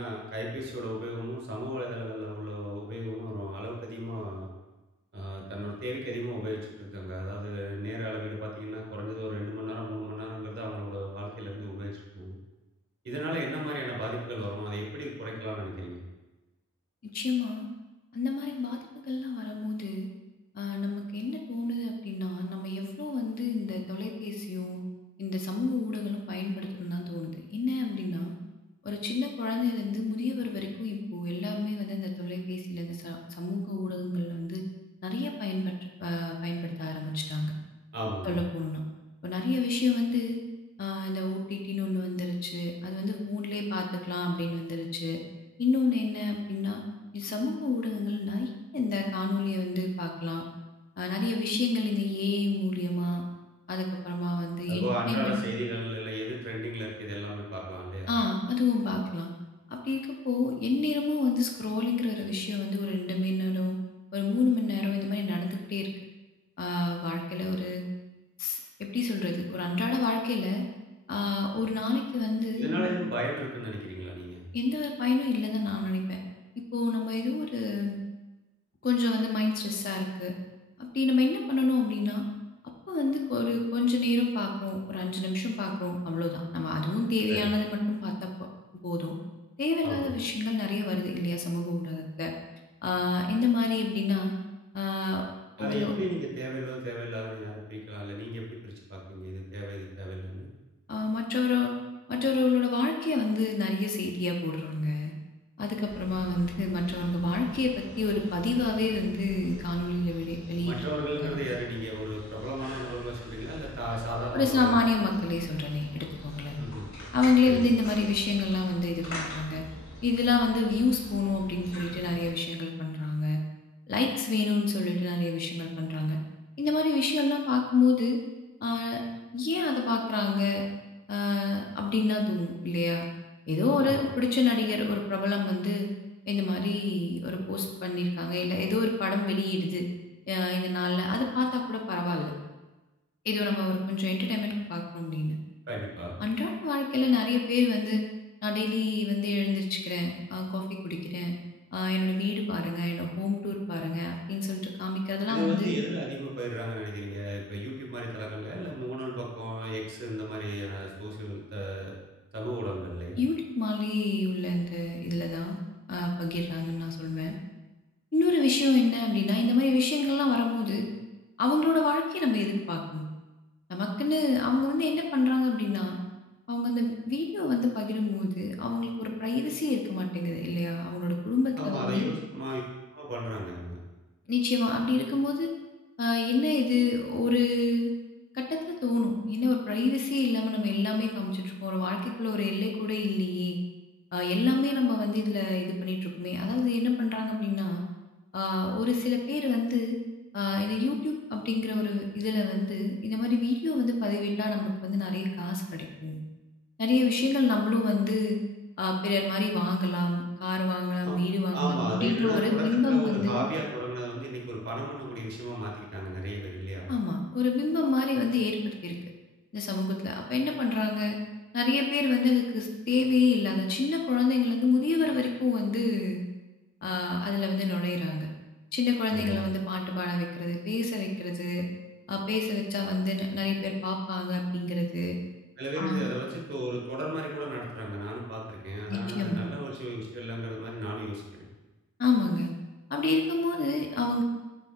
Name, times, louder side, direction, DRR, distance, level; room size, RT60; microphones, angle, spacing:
voice 1, 0.0-4.5 5.1-12.4 13.0-16.0 37.9-38.4 54.7-58.1 72.6-74.5 87.3-87.5 89.8-90.1 95.6-100.5 110.6-114.8 115.1-115.2 116.6-116.9 117.4-117.7 133.8-134.2 145.7-146.2 155.3-161.9 162.3-163.2 181.6-182.6 182.9-183.8 211.0-211.2 211.5-216.9 229.1-229.4 235.6-241.2, equal, 45° right, -1 dB, 0.8 m, -35 dB
voice 2, 17.1-17.7 18.1-18.8 19.1-20.1 20.6-24.8 25.2-28.3 28.8-34.6 35.0-35.7 36.0-37.5 38.2-38.8 39.2-40.4 40.8-45.2 45.6-46.8 47.1-50.4 51.0-53.2 53.7-55.4 58.1-59.3 59.7-63.8 64.1-65.9 66.6-67.8 68.4-70.6 71.1-72.9 74.5-76.2 76.6-78.0 78.8-80.3 80.8-82.2 82.9-88.3 88.8-89.1 89.6-92.3 92.8-94.3 94.7-95.2 95.6-95.9 100.9-101.7 102.1-105.1 105.6-110.8 111.2-111.4 114.3-116.6 117.1-119.6 120.0-123.4 123.9-126.2 126.6-128.2 128.6-129.0 129.3-130.6 131.1-133.1 133.5-135.9 136.3-139.9 140.3-142.3 143.3-145.4 146.2-148.0 148.4-151.3 151.7-155.8 163.2-165.6 165.9-167.4 168.1-170.9 171.4-173.1 173.7-176.0 176.5-182.1 184.3-185.5 186.0-187.9 188.3-193.6 194.1-197.8 198.3-200.0 200.3-206.2 206.8-208.4 208.8-213.5 216.9-219.0 219.5-221.2 221.5-226.2 226.8-228.3 228.7-231.7 232.1-235.2 235.8-236.1 238.9-239.5 242.0-242.5 242.9-244.2, left 3 dB, 40° left, 3 dB, 0.4 m, -28 dB
sound 1, 105.8-122.3, left 1 dB, 65° left, 1.3 m, -44 dB
4.3 x 3.2 x 3.5 m, 1.1 s
head